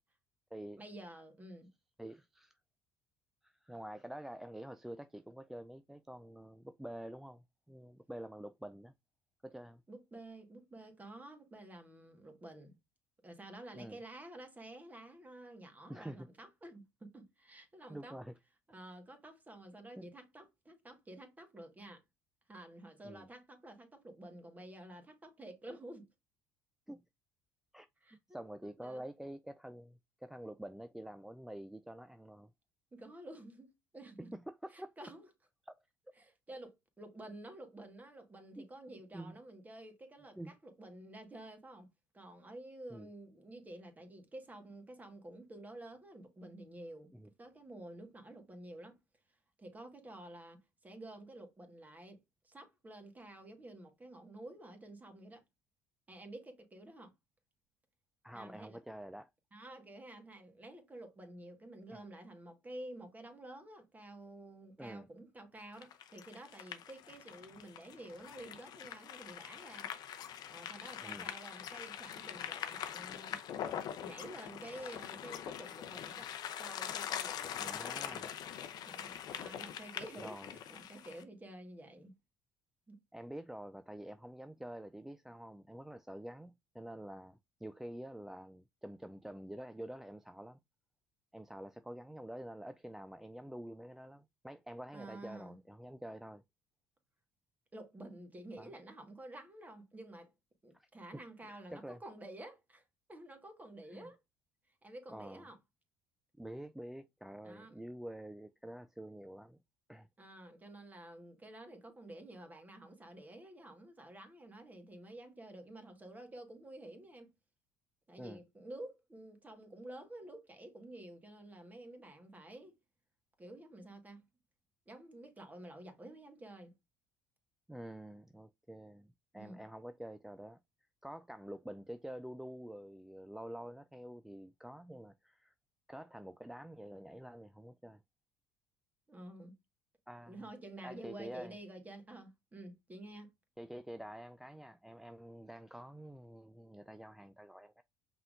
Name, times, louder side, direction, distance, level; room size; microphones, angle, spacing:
voice 1, 0.8-1.7 9.9-12.8 13.2-18.2 18.7-22.0 22.5-26.1 28.0-29.0 32.9-34.3 34.7-35.3 36.2-41.9 42.1-47.1 47.4-49.0 49.6-55.4 56.1-57.1 58.3-58.8 59.5-69.9 70.5-73.4 74.0-76.3 76.6-78.3 78.8-82.1 82.9-83.0 94.9-95.6 97.7-100.3 100.6-102.8 103.1-104.2 104.8-105.6 107.4-107.8 110.2-117.3 118.1-122.8 123.4-124.2 124.9-126.7 129.3-129.6 139.1-139.6 140.3-143.3, right 1 dB, 20° right, 1.5 m, -51 dB
voice 2, 2.0-2.5 3.4-8.9 9.4-9.8 13.7-14.0 15.9-16.3 17.9-18.3 20.0-20.1 23.0-23.3 26.9-27.0 27.7-27.9 28.1-32.5 34.2-34.9 35.7-35.8 38.6-39.4 40.4-40.6 42.9-43.1 47.1-47.3 58.2-59.3 61.9-62.0 64.8-65.1 71.0-71.3 77.6-78.3 80.2-80.5 83.1-90.6 91.3-96.4 98.6-98.7 100.8-100.9 101.4-102.0 103.9-104.1 105.1-105.5 106.4-109.6 109.9-110.1 118.2-118.4 127.7-130.6 131.0-135.5 135.9-138.0 140.1-140.3 140.8-141.6 143.6-147.8, right 1 dB, 5° right, 0.3 m, -48 dB
Bike On Gravel OS, 65.8-81.2, left 10 dB, 55° left, 0.7 m, -43 dB
5.5 x 3.6 x 2.5 m
hypercardioid pair, 70°, 8 cm